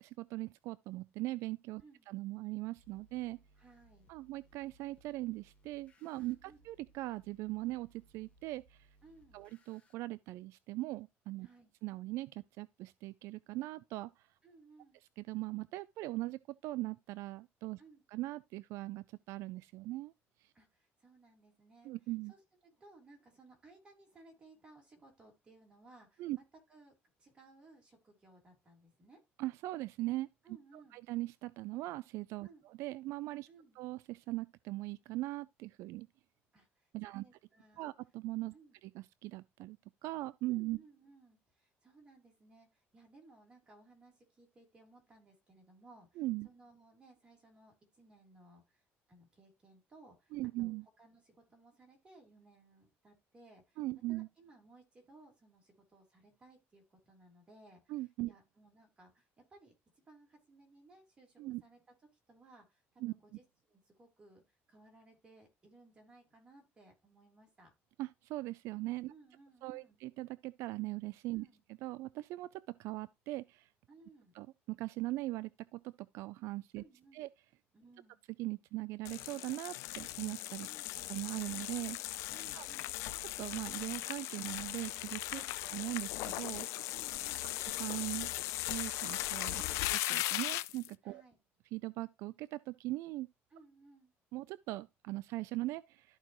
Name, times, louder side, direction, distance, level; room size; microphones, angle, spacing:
voice 1, 0.0-3.4 4.1-8.8 9.3-11.5 11.8-14.2 15.2-17.8 18.1-20.1 21.8-22.3 26.2-26.4 29.4-30.3 30.7-33.5 33.8-36.1 36.9-37.2 37.8-38.5 38.8-40.8 46.2-46.5 50.3-50.8 53.8-54.3 57.9-58.3 61.4-61.6 63.0-63.1 68.0-69.1 69.6-71.5 71.8-73.7 74.4-76.8 77.1-77.3 78.4-80.7 81.1-82.0 82.5-82.7 83.4-86.7 87.4-88.3 88.7-89.6 89.9-91.2 91.7-93.3 94.3-96.2, right 18 dB, 75° right, 0.4 m, -40 dB
sound 1, 2.8-9.9, right 1 dB, 25° left, 1.7 m, -67 dB
voice 2, 3.5-4.1 6.2-6.6 9.0-9.5 11.4-11.7 14.4-15.0 17.8-18.0 20.5-21.9 22.3-26.4 26.7-29.2 30.4-31.0 32.4-32.6 33.5-33.8 36.5-37.9 38.5-38.8 40.5-61.8 62.3-67.7 69.1-70.0 71.3-71.6 73.9-74.4 76.8-77.3 77.7-78.2 80.6-81.0 82.3-83.1 85.3-85.6 86.9-87.5 89.6-89.8 91.0-91.4 93.5-94.1, right 2 dB, 20° right, 3.5 m, -61 dB
sound 2, 79.0-90.9, left 17 dB, 90° left, 0.4 m, -38 dB
13.5 x 4.7 x 3.0 m
cardioid pair, 160°, 5 cm